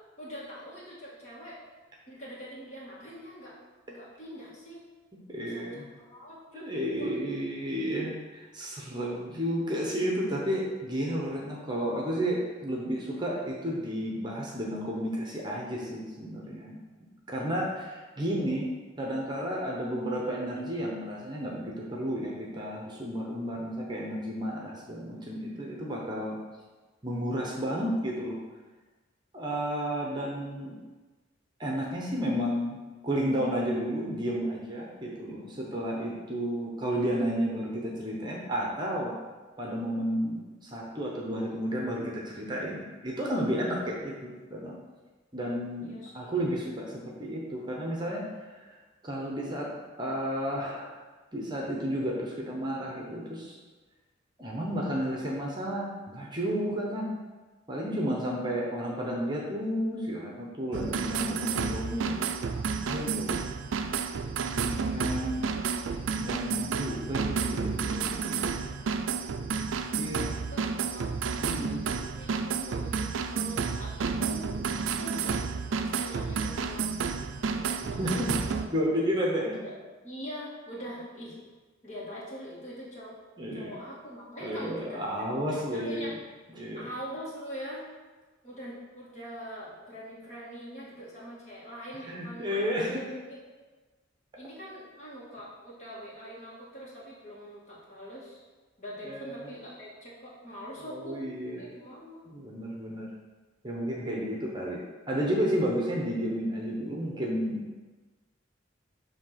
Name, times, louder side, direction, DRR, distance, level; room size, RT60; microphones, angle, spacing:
voice 1, 0.2-1.6 2.1-3.5 3.9-4.8 5.4-7.4 45.8-46.3 65.1-65.9 70.2-71.1 72.2-74.4 74.8-75.4 76.0-76.9 77.5-78.6 79.6-79.7 80.0-81.4 81.8-83.1 83.5-86.1 86.8-87.8 88.4-93.4 94.4-98.4 98.8-102.3, equal, 35° left, -7 dB, 1.9 m, -43 dB
voice 2, 5.3-5.9 6.5-16.8 17.3-18.7 19.0-26.4 27.0-28.4 29.3-30.7 31.6-32.8 33.0-39.1 39.6-44.7 45.3-46.9 47.2-48.2 48.5-48.6 49.0-49.7 50.0-51.0 51.3-53.6 54.4-57.1 57.7-62.4 62.9-63.4 64.6-65.3 66.2-68.6 70.0-70.3 71.4-71.9 78.0-78.3 78.7-79.6 83.4-83.7 84.4-86.0 86.5-86.9 92.1-93.0 99.1-99.6 100.9-101.7 102.3-103.1 103.6-107.7, equal, 20° right, -3 dB, 0.9 m, -32 dB
sound 1, 60.7-78.7, right 5 dB, 75° right, 0.4 m, -31 dB
7.2 x 2.9 x 5.7 m, 1.3 s
head